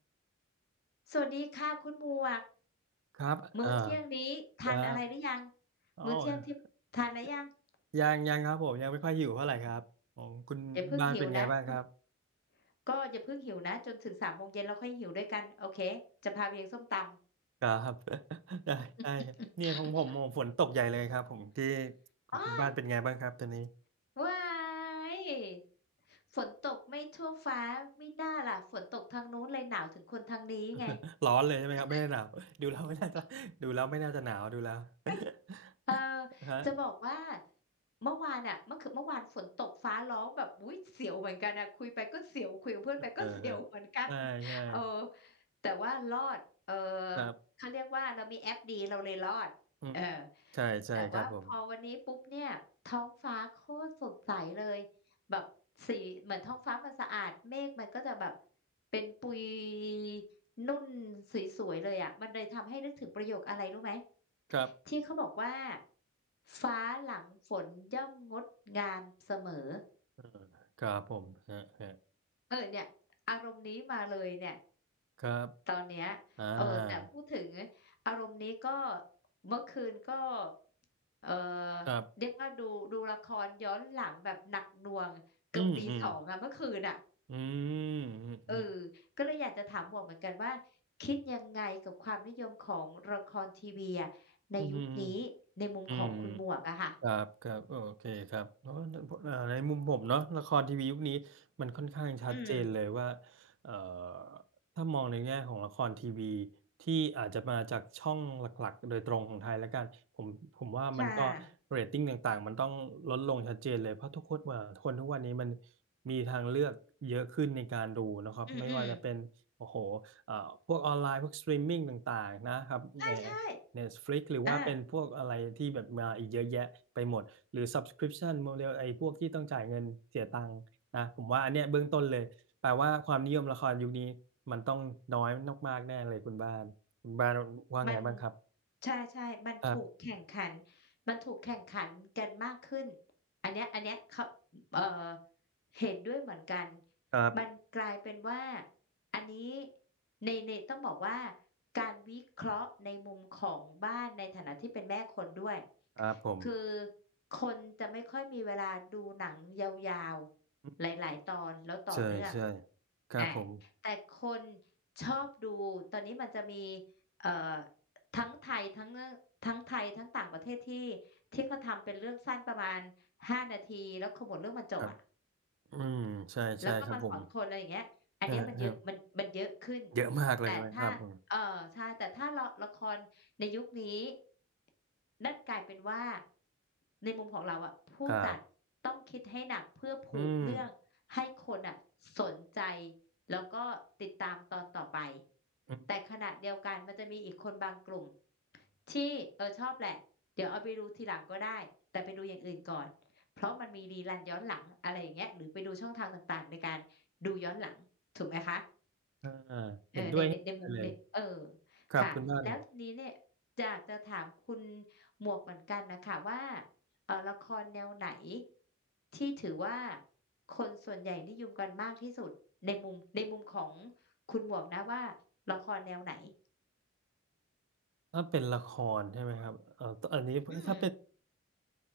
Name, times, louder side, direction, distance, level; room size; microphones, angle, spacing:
voice 1, 1.1-2.4 3.5-5.5 6.0-6.6 6.9-7.5 10.7-11.8 12.9-17.2 19.6-19.8 22.3-22.7 24.2-25.6 26.3-31.0 31.9-32.0 35.1-35.2 35.9-37.4 38.0-44.1 44.4-45.3 45.6-46.4 46.7-47.3 47.6-49.5 49.9-50.6 50.9-52.6 52.8-54.8 55.3-55.4 55.8-58.3 58.9-60.2 60.6-64.0 64.9-65.8 66.5-69.8 72.5-72.8 73.3-74.6 75.7-76.2 76.6-79.0 79.4-80.5 81.2-81.9 82.2-85.2 85.5-87.0 88.5-88.9 89.2-90.6 91.0-94.1 94.5-95.3 95.6-96.9 102.3-102.7 110.9-111.4 118.5-119.0 123.0-123.6 124.5-124.7 137.8-138.2 138.8-140.8 141.1-142.9 143.4-144.3 144.5-145.2 145.7-146.8 147.3-148.6 149.1-149.7 150.2-151.3 151.7-155.6 156.4-156.9 157.3-160.3 160.8-162.4 163.2-163.4 163.8-164.6 165.0-166.8 167.2-167.6 168.1-169.2 169.4-171.0 171.3-172.9 173.2-174.9 176.6-177.9 178.2-179.9 180.5-181.0 181.3-184.2 185.2-186.2 187.0-188.4 188.8-190.7 191.1-191.7 192.0-192.9 193.3-195.2 195.9-198.1 198.9-200.0 200.4-201.7 201.9-202.9 203.4-206.8 207.2-207.8 208.1-208.6 209.9-212.1 212.4-213.1 213.6-216.6 217.1-218.4 219.1-220.0 220.5-222.3 222.6-223.9 224.3-225.1 225.5-226.3 230.5-230.9, left 3 dB, 50° left, 0.9 m, -39 dB
voice 2, 3.2-4.0 4.7-5.0 6.0-6.4 7.9-9.8 10.2-11.8 17.6-21.9 22.5-23.7 30.9-35.6 36.4-36.7 43.2-43.6 44.1-44.8 47.2-47.3 49.8-50.0 50.6-51.4 64.5-64.7 70.3-70.5 70.8-72.0 75.2-75.5 76.4-77.0 81.9-82.0 85.5-86.1 87.3-88.6 94.6-95.1 95.9-96.4 97.0-103.2 103.6-104.4 104.8-106.5 106.8-109.9 110.2-111.3 111.7-115.6 116.0-119.3 119.6-120.0 120.3-123.3 123.7-126.7 127.0-130.6 130.9-132.3 132.6-134.2 134.5-136.7 137.0-138.1 139.6-139.8 147.1-147.3 156.0-156.5 161.9-162.6 163.1-163.6 174.8-174.9 175.7-177.3 178.3-178.8 179.9-181.2 188.1-188.3 190.1-190.6 195.7-195.8 209.2-210.3 210.6-210.9 211.9-212.5 228.1-230.9, right 6 dB, 70° right, 0.4 m, -35 dB
5.7 x 4.3 x 4.6 m
head